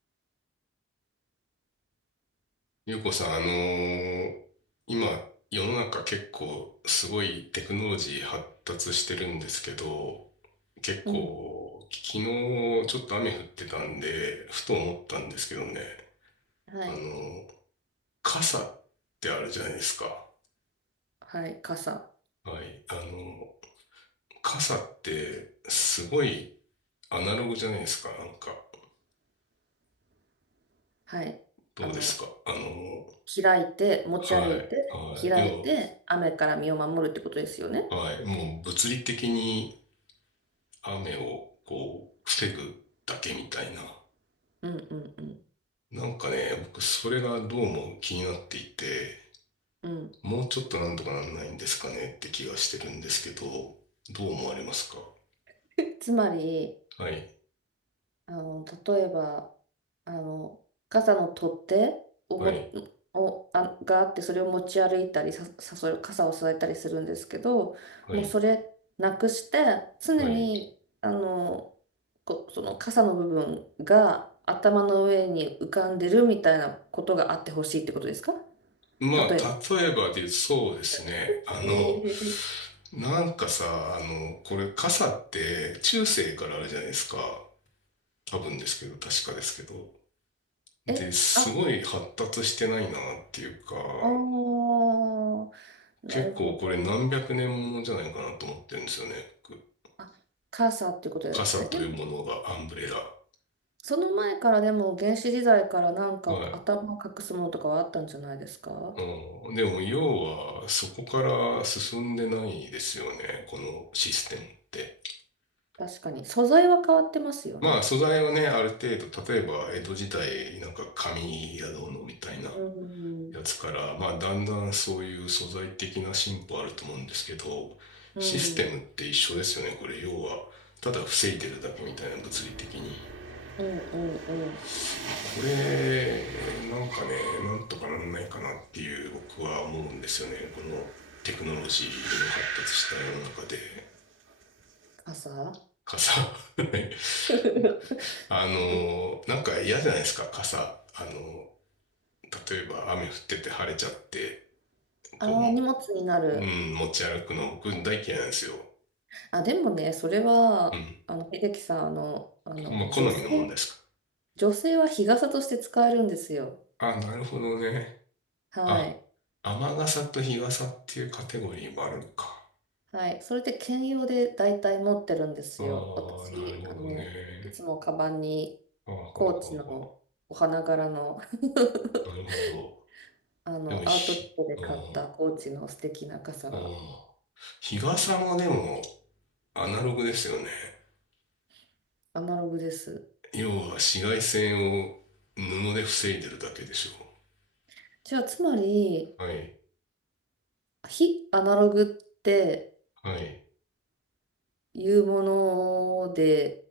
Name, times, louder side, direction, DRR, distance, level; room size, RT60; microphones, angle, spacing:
voice 1, 2.9-4.3 4.9-5.2 5.5-8.4 8.7-10.2 10.8-16.0 16.9-17.4 18.2-18.6 19.2-20.2 22.5-23.4 24.4-26.4 27.1-28.5 31.8-33.0 34.2-34.6 34.9-35.7 37.9-39.7 40.8-41.4 41.7-42.7 43.1-44.0 45.9-49.2 50.2-53.7 54.1-55.1 57.0-57.2 62.4-62.6 68.1-68.3 70.2-70.4 79.0-87.4 88.3-89.9 91.0-94.1 96.1-99.2 99.5-99.6 101.3-103.1 106.3-106.5 109.0-114.9 117.6-122.6 123.3-133.1 134.6-135.0 135.2-140.9 141.2-143.8 145.9-147.4 148.0-151.4 152.5-154.3 155.2-155.6 156.3-158.7 160.7-160.9 162.6-163.7 166.8-167.9 168.7-168.8 169.4-172.4 175.6-177.5 178.9-179.6 182.1-182.7 183.7-184.2 184.6-185.0 186.5-187.0 187.4-188.9 189.6-190.7 193.3-194.9 195.4-197.1 199.2-199.5 203.0-203.3, left 2 dB, 80° left, 2 dB, 1.9 m, -31 dB
voice 2, 21.3-22.0 31.1-31.3 31.8-32.1 33.3-34.8 35.2-37.9 44.6-45.4 49.8-50.1 55.8-56.7 58.3-59.4 60.1-60.5 60.9-62.0 62.3-62.5 63.1-68.6 69.0-70.6 71.0-71.6 72.3-78.4 79.3-79.4 81.6-82.4 90.9-91.0 91.3-91.5 94.0-95.7 96.0-96.8 100.0-100.1 100.5-101.8 103.8-108.9 115.8-117.8 122.5-123.3 128.2-128.6 133.6-134.6 145.1-145.6 147.3-148.3 148.6-148.8 155.2-156.4 159.1-160.7 161.1-163.4 164.4-166.6 168.5-168.9 172.9-176.0 176.3-177.1 177.5-178.5 179.2-179.8 180.3-182.5 183.0-183.1 183.5-184.2 184.5-186.7 187.7-187.9 192.1-193.0 198.1-199.1 200.8-201.9 202.2-202.6 204.7-206.5, right 3 dB, 55° right, 6 dB, 0.9 m, -27 dB
sound 1, 130.9-144.0 144.3-144.9, right 5 dB, 90° right, 1.1 m, -38 dB
10.0 x 6.6 x 2.4 m, 0.41 s
head